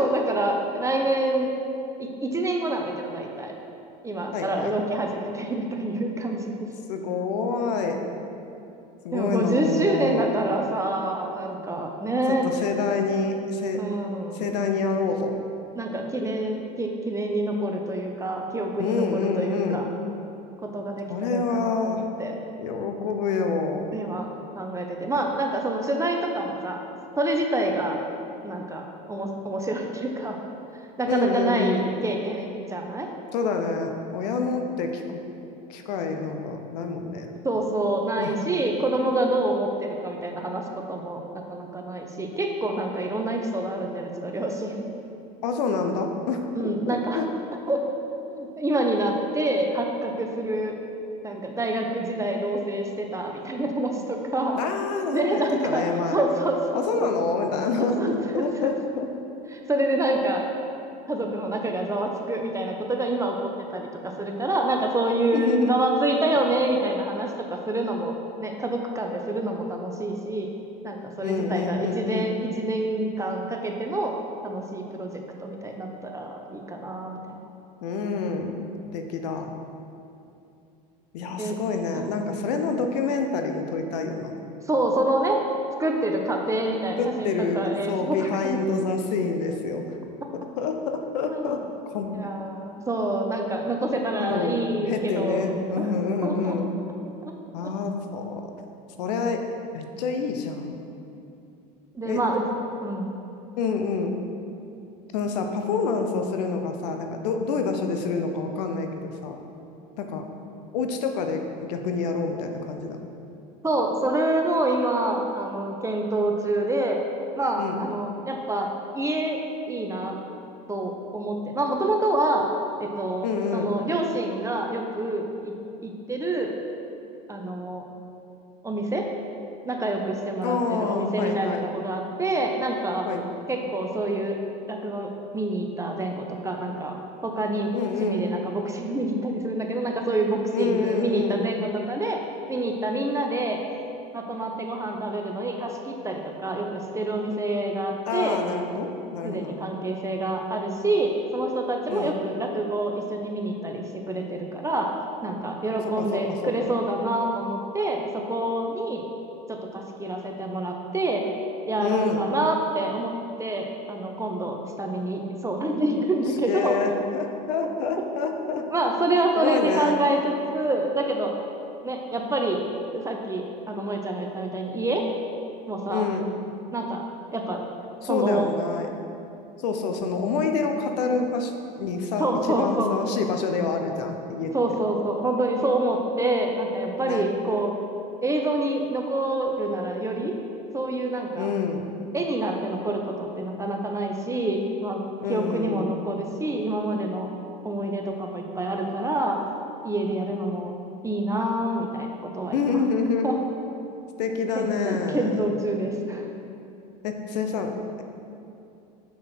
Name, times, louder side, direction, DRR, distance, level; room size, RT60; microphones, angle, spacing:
voice 1, 0.0-1.6 2.0-3.5 4.0-6.7 9.1-12.5 13.8-14.5 15.7-19.9 20.6-22.4 23.9-24.3 24.5-26.8 27.2-28.0 28.4-30.4 31.0-33.1 37.4-44.9 46.5-47.2 47.7-47.9 48.3-50.8 51.2-54.6 55.1-55.9 56.1-57.1 58.0-58.7 59.5-60.5 61.1-68.1 68.4-70.5 70.8-74.2 74.4-77.4 81.4-81.6 81.9-82.1 84.7-85.4 85.8-88.6 91.3-91.6 92.1-95.9 96.2-96.6 97.2-97.3 101.9-102.4 102.8-103.1 113.6-117.0 117.4-119.4 119.7-120.2 120.7-122.5 122.8-125.5 125.8-126.5 127.3-127.8 128.6-129.1 129.6-133.1 133.5-134.4 134.7-137.7 138.0-142.2 142.5-143.6 144.1-148.4 149.2-154.9 155.2-159.0 159.5-161.2 161.7-163.1 163.4-166.8 168.4-171.3 171.8-172.6 172.9-175.1 175.7-176.1 176.7-177.0 177.3-177.6 178.1-178.5 182.2-182.9 184.5-187.7 188.2-190.4 190.7-191.5 192.1-195.0 195.3-197.3 197.6-199.4 199.8-200.7 201.0-202.8 203.2-203.4 204.5-206.3, right 1 dB, 15° right, 2 dB, 1.0 m, -27 dB
voice 2, 4.3-4.7 6.9-8.0 9.0-10.3 12.3-13.8 14.3-15.3 18.8-19.8 21.1-22.0 22.6-23.9 31.1-31.9 33.3-35.2 35.7-37.3 38.2-38.4 45.4-46.4 46.9-47.3 54.6-56.2 56.7-59.1 65.3-65.7 71.2-72.3 77.8-78.5 78.9-79.5 81.1-84.3 87.0-89.8 90.3-91.6 91.9-92.2 94.2-96.7 97.5-98.3 99.0-99.4 99.7-100.8 102.0-102.2 103.6-104.1 105.1-109.4 110.0-110.2 110.7-113.0 117.6-117.8 123.2-123.7 130.4-131.6 133.0-133.2 137.7-138.3 140.5-141.4 148.1-149.6 151.9-152.1 156.0-156.5 161.8-162.2 166.5-168.6 169.3-169.9 175.9-176.3 178.0-178.9 179.6-181.5 181.8-184.5 187.0-187.2 191.4-191.8 195.2-195.9 202.5-203.3 204.2-205.4 207.0-207.7, left 4 dB, 75° left, 5 dB, 0.8 m, -27 dB
6.4 x 6.0 x 5.9 m, 2.7 s
hypercardioid pair, 85°, 21 cm